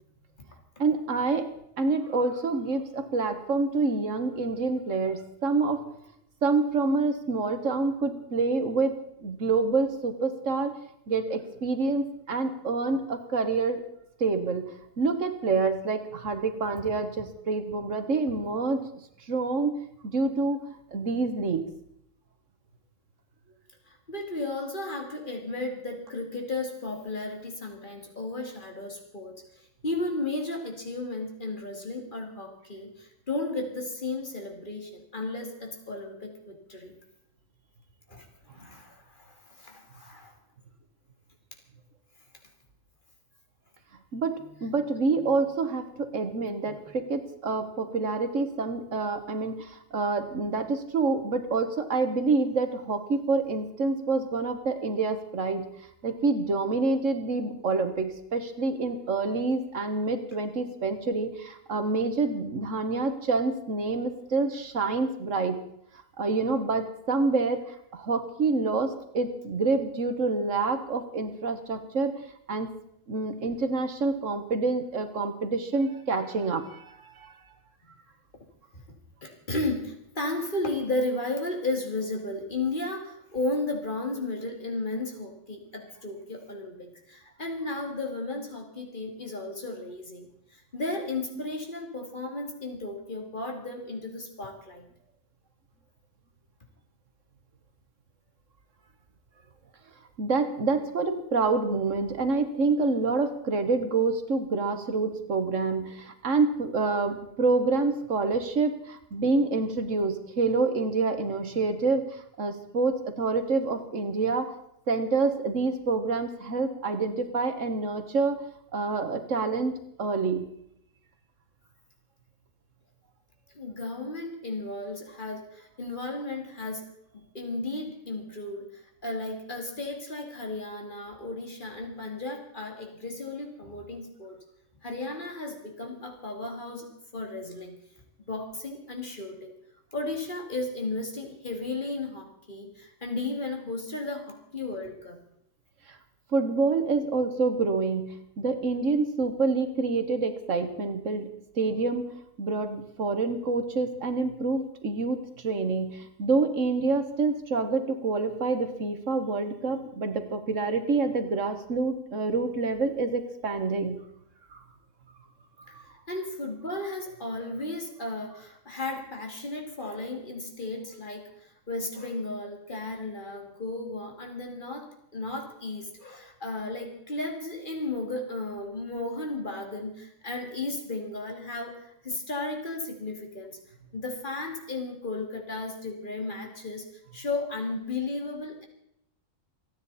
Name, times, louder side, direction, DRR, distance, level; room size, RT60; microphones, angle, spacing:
voice 1, 0.8-1.5 1.8-5.8 6.4-10.7 11.1-13.8 14.2-14.7 15.0-18.9 19.3-19.7 20.0-20.6 20.9-21.7 44.1-55.6 56.0-65.6 66.2-72.2 72.5-72.7 73.1-77.3 100.2-112.0 112.4-114.5 114.9-118.4 118.7-120.4 146.3-151.3 151.6-152.0 152.4-164.0 165.7-165.8, right 3 dB, 70° right, 8 dB, 1.7 m, -27 dB
voice 2, 23.9-29.4 29.8-37.0 38.1-38.2 38.5-40.3 44.4-44.9 45.2-45.3 46.7-46.8 78.9-94.9 123.5-126.9 127.1-128.7 129.0-134.4 134.8-136.9 137.1-137.8 138.3-139.6 139.9-145.2 166.1-171.3 171.7-183.6 183.9-186.9 187.1-188.6, left 2 dB, 40° left, 3 dB, 2.7 m, -34 dB
29.0 x 9.7 x 4.2 m, 0.74 s
omnidirectional pair, 1.4 m